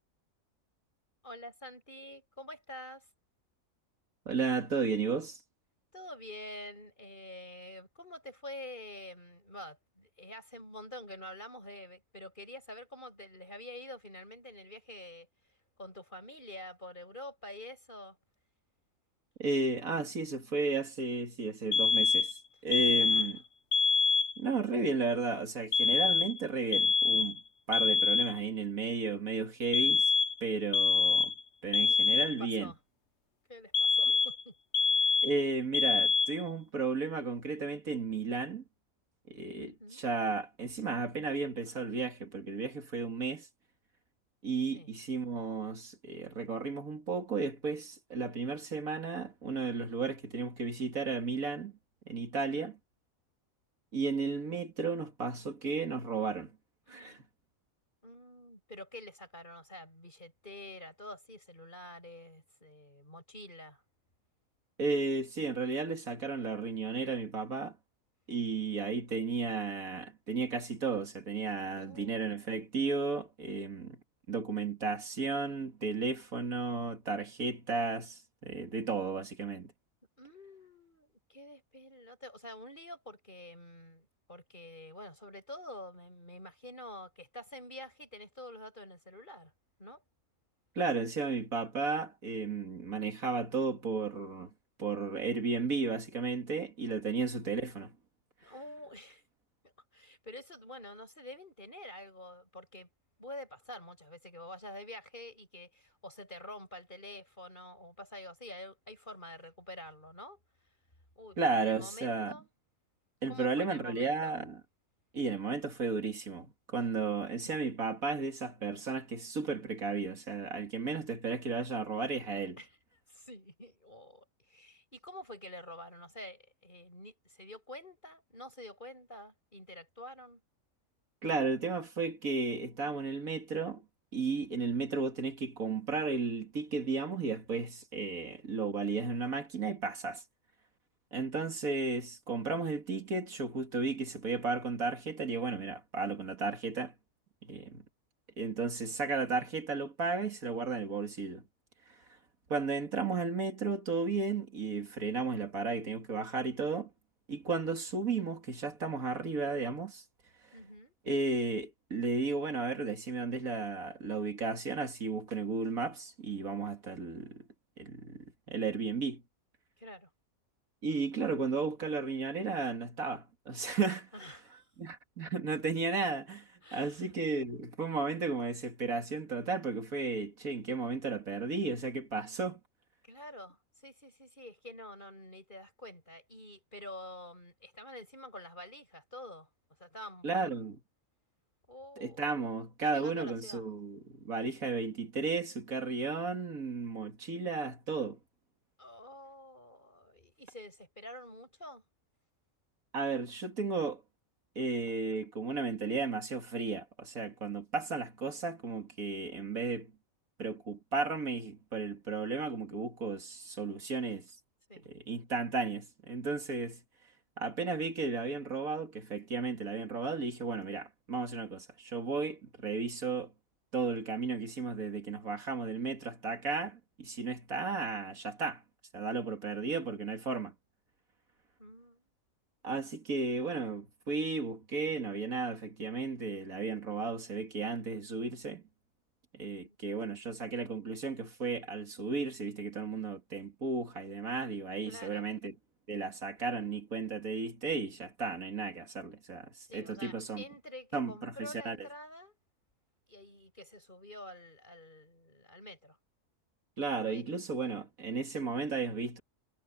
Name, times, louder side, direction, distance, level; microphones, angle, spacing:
voice 1, 1.2-3.1 5.9-15.3 15.8-18.2 23.0-23.3 31.7-32.7 33.5-35.3 39.6-40.1 44.7-44.9 52.5-52.6 56.9-57.2 58.0-63.8 71.8-72.2 80.2-89.5 89.8-90.0 97.1-97.4 98.4-99.2 99.9-102.9 103.2-110.4 111.2-112.5 113.3-114.3 122.6-122.7 123.1-130.4 160.5-160.9 169.8-170.1 174.1-174.7 176.6-177.1 183.0-189.5 189.8-190.6 191.7-192.3 192.9-193.7 198.8-201.8 214.7-214.8 231.6-232.1 239.6-239.8 244.9-245.3 249.7-252.3 253.1-256.0 257.1-257.2, left 1 dB, 35° left, 8.3 m, -48 dB
voice 2, 4.3-5.4 19.4-23.4 24.4-27.4 27.7-30.1 30.4-31.3 31.6-32.7 35.2-38.6 39.3-43.5 44.4-51.8 52.1-52.7 53.9-56.5 56.9-57.2 64.8-67.8 68.3-74.0 74.3-79.7 90.8-94.5 94.8-97.9 111.4-112.4 113.2-114.6 115.1-122.6 131.2-133.8 134.1-140.2 141.1-146.9 147.4-147.8 148.4-151.4 151.9-152.0 152.5-156.9 157.3-160.0 161.1-167.5 167.8-169.2 170.8-174.1 174.8-182.6 190.2-190.8 192.0-198.2 202.9-204.0 204.6-209.9 210.4-214.3 214.9-216.8 217.4-223.3 223.7-228.6 228.9-230.5 232.6-238.6 239.3-245.6 245.9-250.4 250.9-251.8 256.8-259.2, right 4 dB, 75° right, 2.8 m, -34 dB
sound 1, 21.7-22.4 22.7-23.4 23.7-24.4 25.7-26.4 26.7-27.4 27.7-28.4 29.7-30.4 30.7-31.4 31.7-32.4 33.7-34.4 34.7-35.4 35.7-36.4, left 5 dB, 55° left, 1.4 m, -26 dB
omnidirectional pair, 1.5 m